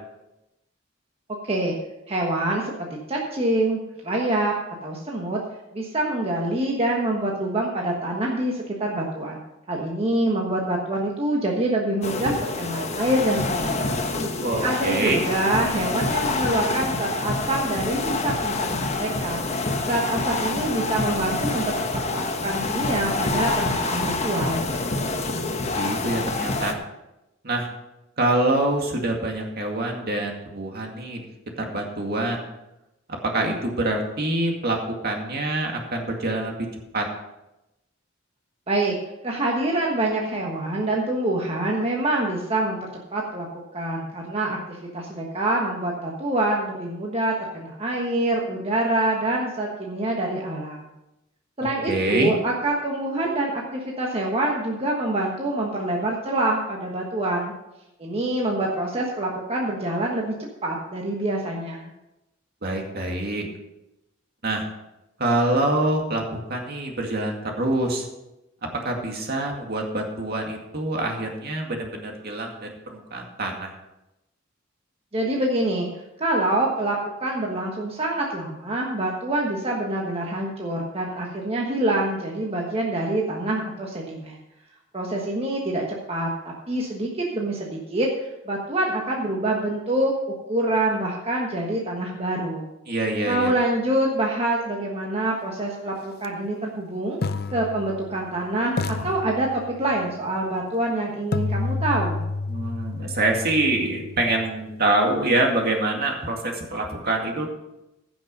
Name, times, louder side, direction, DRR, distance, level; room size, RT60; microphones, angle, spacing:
voice 1, 1.4-1.8 2.1-4.5 4.8-5.4 5.7-9.4 9.7-13.9 14.6-19.4 19.9-21.7 22.1-24.7 38.7-39.0 39.2-43.5 43.7-44.6 44.9-50.8 51.6-57.5 58.0-60.3 60.6-61.9 75.1-75.9 76.2-84.4 84.9-90.1 90.5-92.7 93.2-97.2 97.5-102.2, right 1 dB, 30° right, -1 dB, 1.3 m, -26 dB
sound 1, 12.0-26.7, left 3 dB, 35° left, 1.1 m, -27 dB
voice 2, 14.4-15.2 25.8-26.7 27.4-27.7 28.2-31.2 31.6-32.5 33.2-34.8 35.0-36.7 36.9-37.1 51.9-52.3 62.6-63.5 64.4-64.6 65.2-68.1 68.8-73.7 92.9-93.5 102.5-107.5, right 2 dB, 55° right, 2 dB, 2.1 m, -25 dB
sound 2, 96.1-96.3 97.2-98.4 98.8-100.0 101.3-105.2, left 3 dB, 50° left, 0.6 m, -31 dB
15.5 x 6.2 x 5.4 m, 0.95 s
head